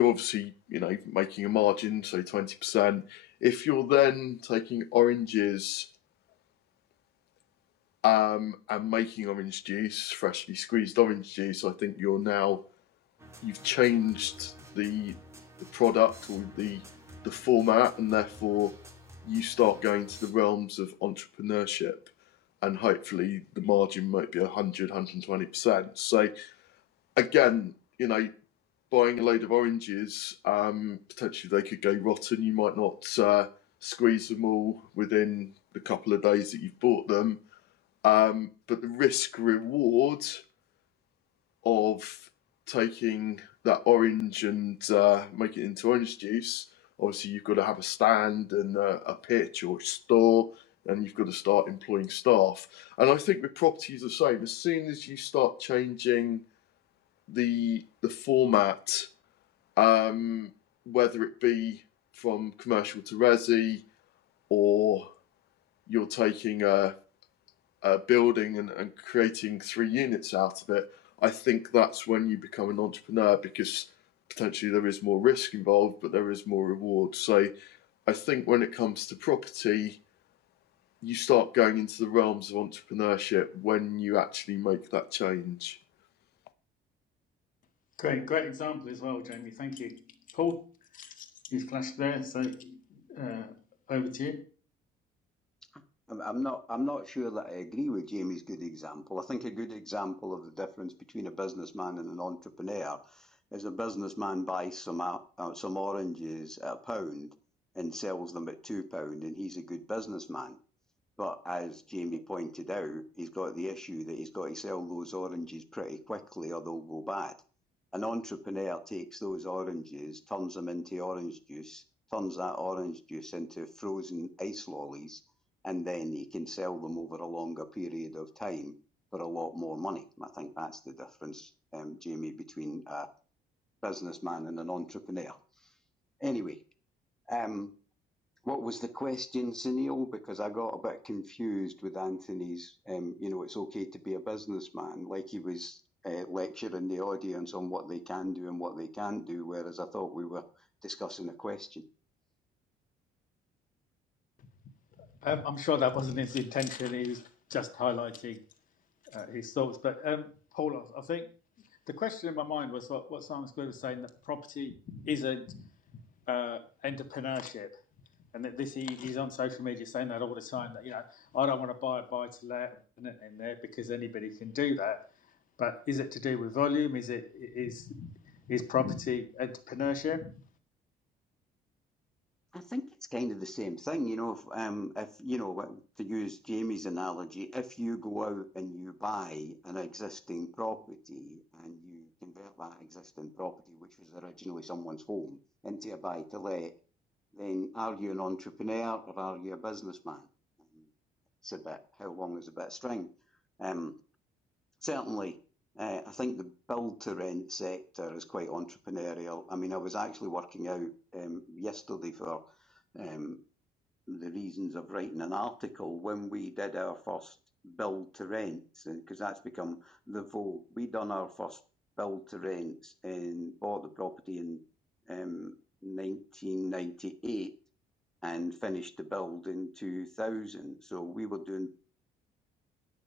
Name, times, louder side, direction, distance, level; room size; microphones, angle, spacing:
voice 1, 0.0-5.9 8.0-12.6 13.4-15.2 15.6-16.8 17.2-18.7 19.2-22.0 22.6-26.5 27.2-27.7 28.0-28.3 28.9-33.5 33.8-37.4 38.0-40.4 41.6-42.2 42.7-46.6 47.0-50.5 50.9-56.4 57.3-59.1 59.8-60.5 60.9-61.8 62.2-63.8 64.5-65.1 65.9-66.9 67.8-70.9 71.2-73.9 74.4-77.7 78.1-80.0 81.0-85.8, left 14 dB, 75° left, 0.7 m, -27 dB
sound 1, 13.2-20.3, right 1 dB, 15° right, 2.2 m, -50 dB
voice 2, 88.0-90.0 90.3-90.6 90.9-92.8 93.1-93.6 93.9-94.4 155.0-158.4 159.1-160.3 160.5-161.3 162.0-165.7 166.3-167.7 168.3-172.7 173.0-175.0 175.6-178.1 178.5-180.3, left 7 dB, 50° left, 1.8 m, -33 dB
voice 3, 96.1-107.3 107.7-110.6 111.2-117.3 117.9-121.8 122.1-125.2 125.6-128.7 129.1-133.1 133.8-135.4 136.2-136.6 137.3-137.7 138.4-150.4 150.8-151.8 182.5-195.4 195.6-196.7 197.3-200.3 200.7-200.9 201.4-203.1 203.6-203.9 204.8-205.3 205.7-212.4 212.9-213.4 214.1-217.4 217.6-221.6 222.0-224.6 225.1-225.5 225.8-227.5 228.2-231.7, left 1 dB, 5° left, 1.3 m, -37 dB
9.7 x 6.7 x 6.7 m
cardioid pair, 110°, 17 cm